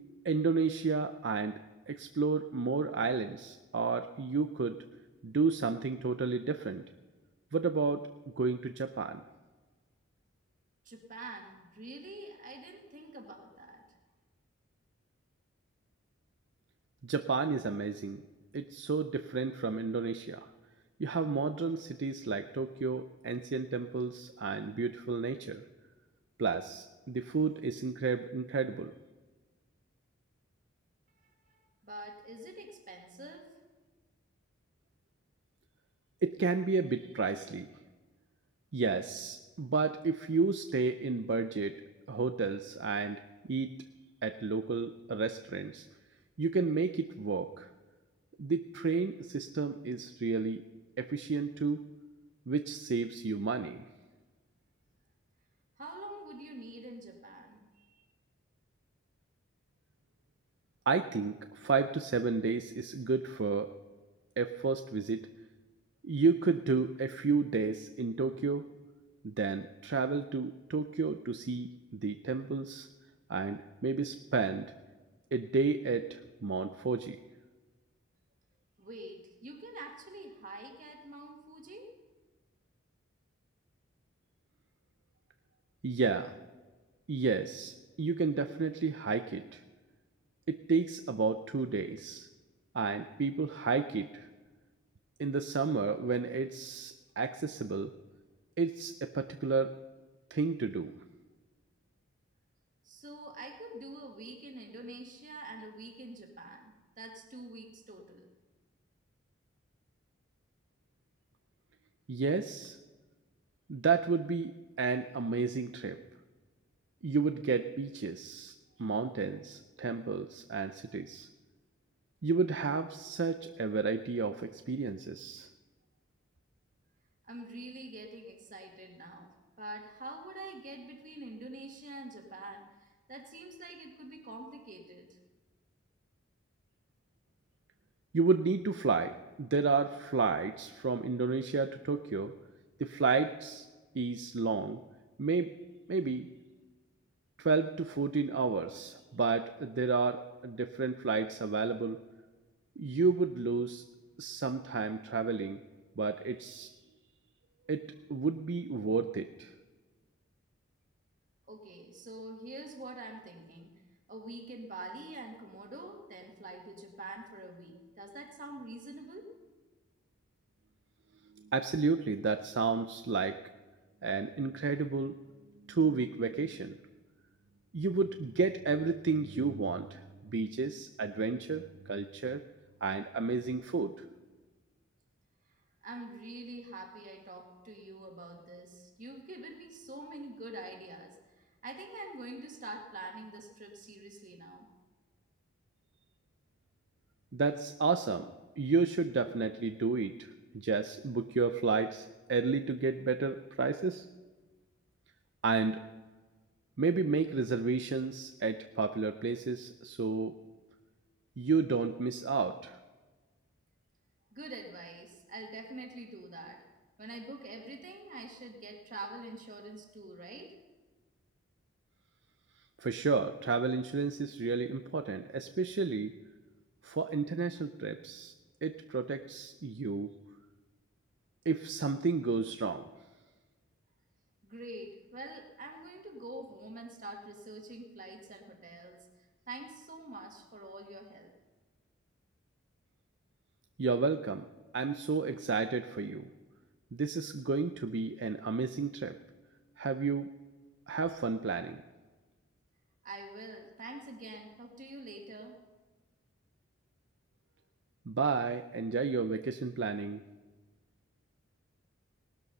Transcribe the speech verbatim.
Indonesia and explore more islands, or you could do something totally different. What about going to Japan? Japan. Really? I didn't think about that. Japan is amazing. It's so different from Indonesia. You have modern cities like Tokyo, ancient temples, and beautiful nature. Plus, the food is incre- incredible. But is it expensive? It can be a bit pricey, yes, but if you stay in budget hotels and eat at local restaurants, you can make it work. The train system is really efficient too, which saves you money. How long would you need in Japan? I think five to seven days is good for a first visit. You could do a few days in Tokyo, then travel to Tokyo to see the temples, and maybe spend a day at Mount Fuji. Wait, you can actually hike at Mount Fuji? Yeah, yes, you can definitely hike it. It takes about two days, and people hike it in the summer when it's accessible. It's a particular thing to do. So I could do a week in Indonesia and a week in Japan. That's two weeks total. Yes, that would be an amazing trip. You would get beaches, mountains, temples, and cities. You would have such a variety of experiences. I'm really getting excited now. But how would I get between Indonesia and Japan? That seems like it could be complicated. You would need to fly. There are flights from Indonesia to Tokyo. The flights is long, may, maybe twelve to fourteen hours, but there are different flights available. You would lose some time traveling, but it's it would be worth it. Okay, so here's what I'm thinking: a week in Bali and Komodo, then fly to Japan for a week. Does that sound reasonable? Absolutely, that sounds like an incredible two week vacation. You would get everything you want: beaches, adventure, culture, and amazing food. I'm really happy I talked to you about this. You've given me so many good ideas. I think I'm going to start planning this trip seriously now. That's awesome. You should definitely do it. Just book your flights early to get better prices and maybe make reservations at popular places so you don't miss out. Good advice. I'll definitely do that. When I book everything, I should get travel insurance too, right? For sure, travel insurance is really important, especially for international trips. It protects you if something goes wrong. Great. Well, I'm going to go home and start researching flights and hotels. Thanks so much for all your help. You're welcome. I'm so excited for you. This is going to be an amazing trip. Have you have fun planning? I will. Thanks again. Talk to you later. Bye. Enjoy your vacation planning.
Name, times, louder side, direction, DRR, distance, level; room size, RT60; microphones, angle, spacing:
voice 1, 0.2-1.6 1.9-4.8 5.2-6.8 7.5-8.1 8.4-9.2 17.0-18.2 18.5-20.5 21.0-25.6 26.4-28.9 36.2-37.7 38.7-41.7 42.1-43.7 44.2-45.9 46.4-47.7 48.4-50.6 51.0-51.9 52.5-53.8 60.9-63.7 64.4-65.2 66.0-68.7 69.2-72.9 73.3-74.7 75.3-77.2 85.8-86.3 87.1-89.6 90.5-92.3 92.7-94.3 95.2-97.9 98.6-99.8 100.3-100.9 112.1-112.8 113.7-116.0 117.0-121.3 122.2-125.5 138.1-142.3 142.8-143.7 143.9-144.8 145.2-145.5 145.9-146.3 147.4-152.0 152.8-153.8 154.2-155.6 156.0-156.7 157.7-159.5 171.5-173.4 174.0-175.2 175.7-176.8 177.7-182.4 182.8-184.1 197.3-204.1 205.4-205.8 206.8-210.3 211.4-212.8 222.8-226.1 226.8-228.3 228.6-230.1 231.5-232.8 243.8-244.5 244.7-246.3 246.9-249.2 249.8-250.3 250.9-251.8 258.1-260.2, right 4 dB, 60° right, 9 dB, 0.5 m, -31 dB
voice 2, 10.9-13.9 31.5-31.6 31.8-33.5 55.8-58.1 78.8-81.9 102.8-108.3 127.2-135.2 161.5-163.8 164.1-169.3 185.8-194.7 214.3-216.6 217.0-220.6 234.5-239.1 239.5-241.3 253.0-255.6, right 2 dB, 40° right, 3 dB, 1.9 m, -46 dB
18.5 x 12.5 x 5.5 m, 1.3 s
head